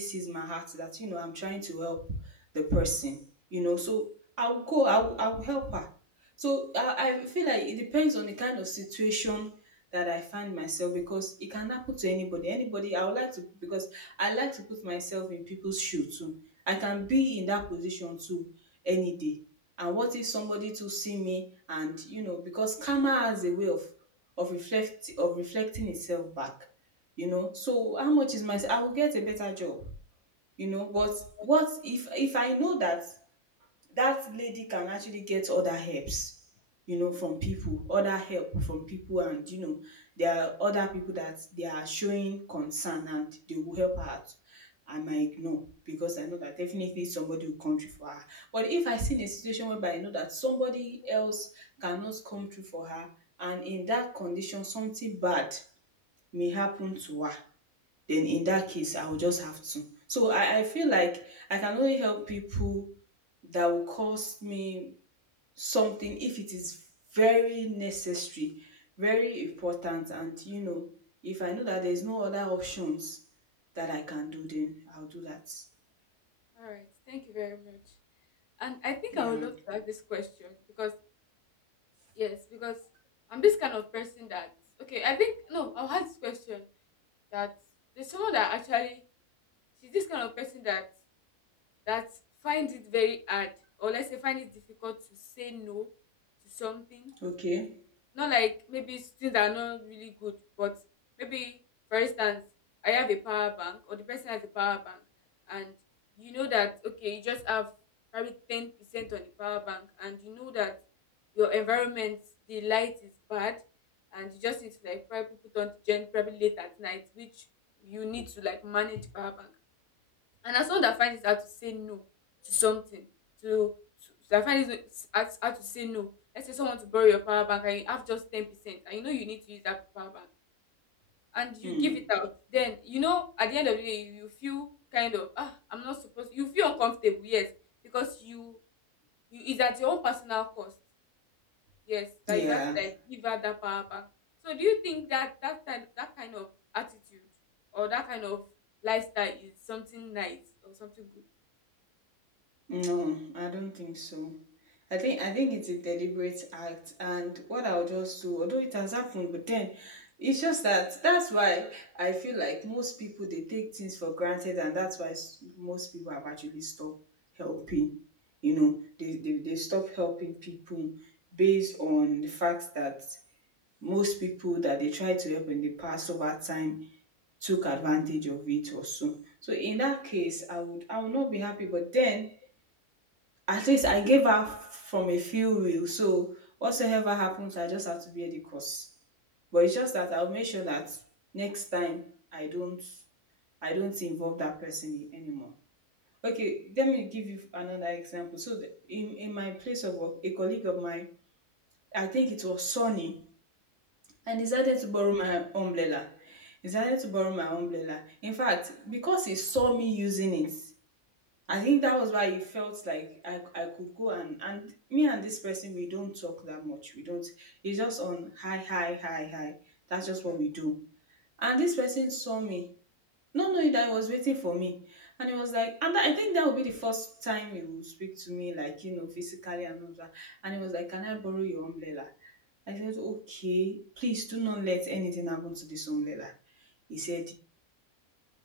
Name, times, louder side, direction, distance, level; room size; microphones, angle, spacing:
voice 1, 0.0-2.1 2.5-3.2 3.5-4.1 4.4-5.9 6.4-9.6 9.9-16.3 16.7-18.5 18.8-19.4 19.8-23.9 24.4-26.6 27.2-29.9 30.6-33.1 33.9-36.4 36.9-44.2 44.5-53.1 53.4-55.6 56.3-57.4 58.1-59.8 60.1-62.9 63.4-64.9 65.6-66.8 67.1-70.9 71.2-73.2 73.8-75.6 79.1-79.5 97.2-97.8 131.6-132.0 142.3-142.8 152.7-154.4 154.9-166.9 167.4-168.0 168.4-170.9 171.3-173.1 173.8-176.9 177.4-182.3 183.5-188.9 189.5-191.0 191.3-192.1 192.3-193.0 193.6-195.5 196.2-201.1 201.9-203.2 204.3-210.7 211.5-219.5 219.9-220.8 221.4-222.7 223.3-232.3 232.7-236.3 236.9-237.3, right 1 dB, 50° right, 2.4 m, -31 dB
voice 2, 76.6-77.8 78.6-80.9 82.2-82.8 83.3-84.5 84.8-86.6 87.3-87.5 88.0-89.0 89.8-90.8 91.9-92.1 92.4-93.5 93.8-94.5 94.8-95.0 95.4-95.9 96.6-97.1 98.2-100.7 101.2-101.6 101.9-102.4 102.8-105.0 105.5-105.7 106.2-107.7 108.1-110.7 111.4-112.2 112.5-112.9 113.3-113.6 114.1-115.3 115.5-117.3 117.8-119.5 120.4-122.0 122.5-123.1 123.4-123.7 124.3-124.8 125.1-126.1 126.3-130.3 131.3-137.5 137.9-138.6 139.3-140.7 141.9-144.0 144.4-146.5 146.7-146.9 147.7-148.4 148.8-150.4 150.6-151.1, left 8 dB, 85° left, 1.5 m, -31 dB
10.0 x 5.3 x 3.1 m
omnidirectional pair, 1.6 m